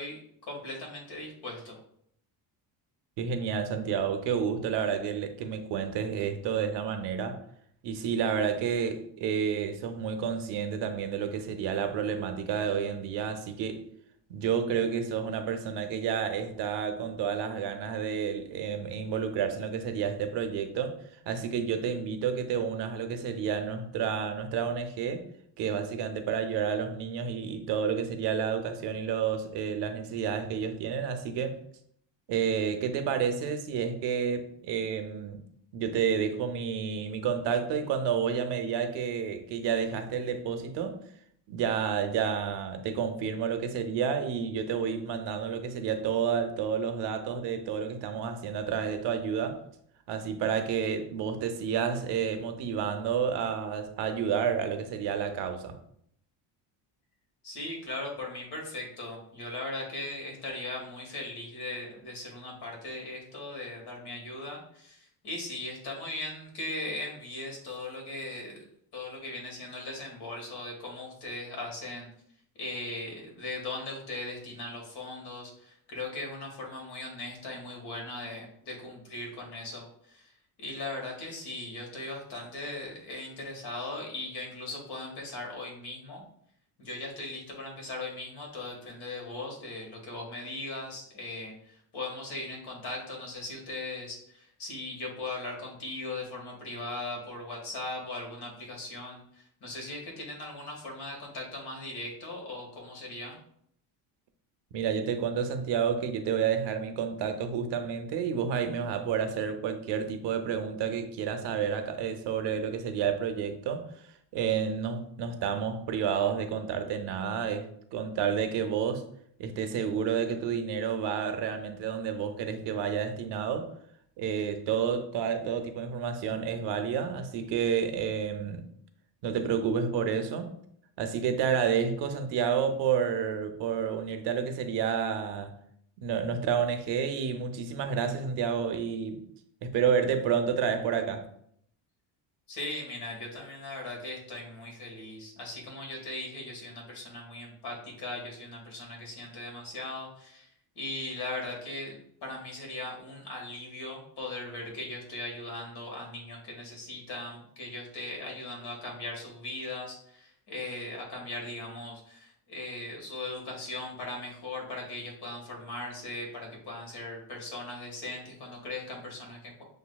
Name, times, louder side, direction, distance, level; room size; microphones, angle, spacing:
voice 1, 0.0-1.8 57.4-68.6 68.9-72.1 72.6-80.3 80.6-86.2 86.8-103.4 142.5-150.5 150.7-169.6, left 2 dB, 60° left, 1.7 m, -39 dB
voice 2, 3.2-7.4 7.8-13.9 14.3-25.2 25.6-31.6 32.3-35.4 35.7-41.0 41.5-49.6 50.1-55.8 104.7-113.9 114.3-119.0 119.4-123.7 124.2-128.7 129.2-130.5 131.0-135.5 136.0-139.3 139.6-141.2, right 7 dB, 70° right, 0.7 m, -30 dB
7.1 x 2.6 x 2.3 m
cardioid pair, 125°, 44 cm